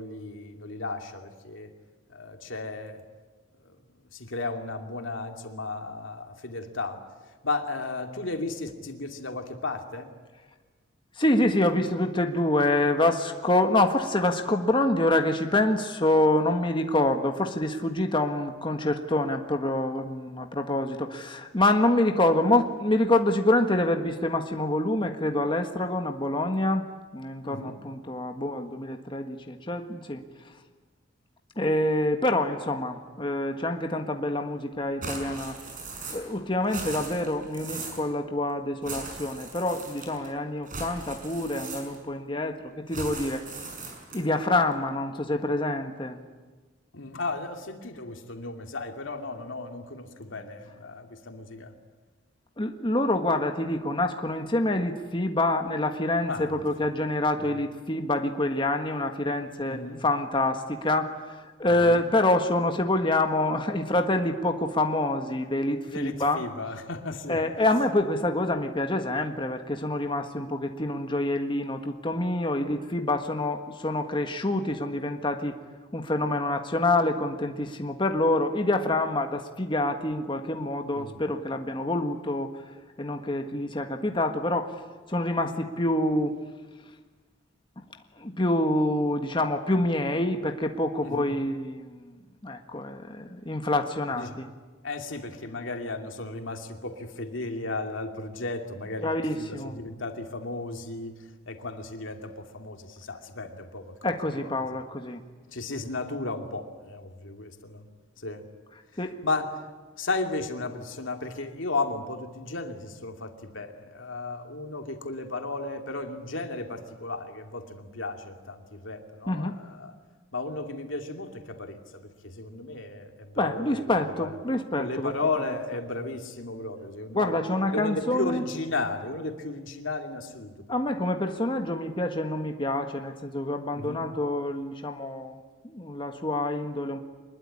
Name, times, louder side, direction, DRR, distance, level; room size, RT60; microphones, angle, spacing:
voice 1, 0.0-1.7 2.1-3.0 3.7-3.8 4.1-7.0 7.4-10.1 27.4-27.8 46.9-51.7 56.3-56.6 57.4-57.6 59.6-60.0 61.6-62.0 65.9-67.5 80.9-81.2 91.0-91.3 94.1-94.4 94.8-104.5 105.5-107.8 108.2-108.4 109.2-109.6 110.0-119.9 120.3-123.8 124.2-124.4 124.8-127.4 127.7-130.7 133.7-134.0, left 3 dB, 90° left, 4 dB, 2.6 m, -34 dB
voice 2, 11.2-26.9 27.1-30.2 31.6-35.6 36.1-43.4 44.1-46.2 52.6-66.4 67.3-75.5 75.9-82.5 83.0-84.7 85.1-86.4 88.2-92.1 92.4-94.5 99.0-99.7 104.0-105.2 109.0-109.2 119.3-119.6 123.4-125.1 127.1-128.4 130.7-135.4 135.6-137.0, left 1 dB, 25° left, 5 dB, 1.5 m, -26 dB
sound 1, 35.0-36.4 36.6-38.1 38.8-40.3 40.7-42.1 42.9-44.3, right 3 dB, 45° right, 6.2 m, -39 dB
24.5 x 21.5 x 9.8 m, 1.3 s
head